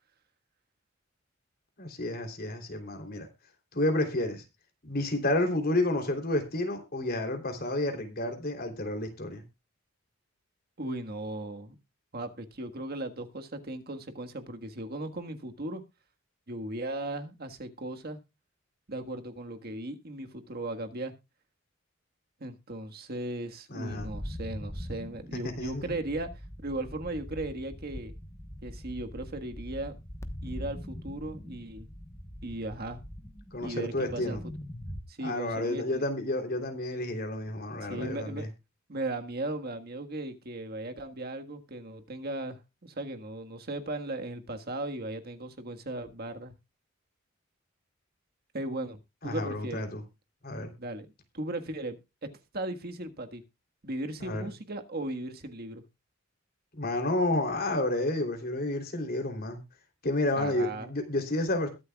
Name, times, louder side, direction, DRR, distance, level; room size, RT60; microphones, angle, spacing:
voice 1, 1.8-3.3 3.7-4.4 4.8-9.4 23.7-24.1 25.3-25.9 33.5-34.4 35.2-38.5 49.2-50.0 50.4-50.7 54.2-54.5 56.8-59.6 60.0-61.7, left 1 dB, 50° left, 5 dB, 3.3 m, -30 dB
voice 2, 10.8-11.8 12.1-15.8 16.5-18.2 18.9-21.1 22.4-26.3 26.6-28.1 28.6-29.9 30.4-31.9 32.4-33.0 33.6-34.4 35.1-36.0 37.8-38.5 38.9-46.5 48.5-49.8 50.8-51.1 51.3-52.3 52.5-53.4 53.8-55.8 60.4-60.9, right 2 dB, 50° right, 6 dB, 1.6 m, -37 dB
sound 1, 23.9-35.0, equal, 15° left, 1.1 m, -42 dB
21.5 x 7.9 x 2.3 m, 0.26 s
head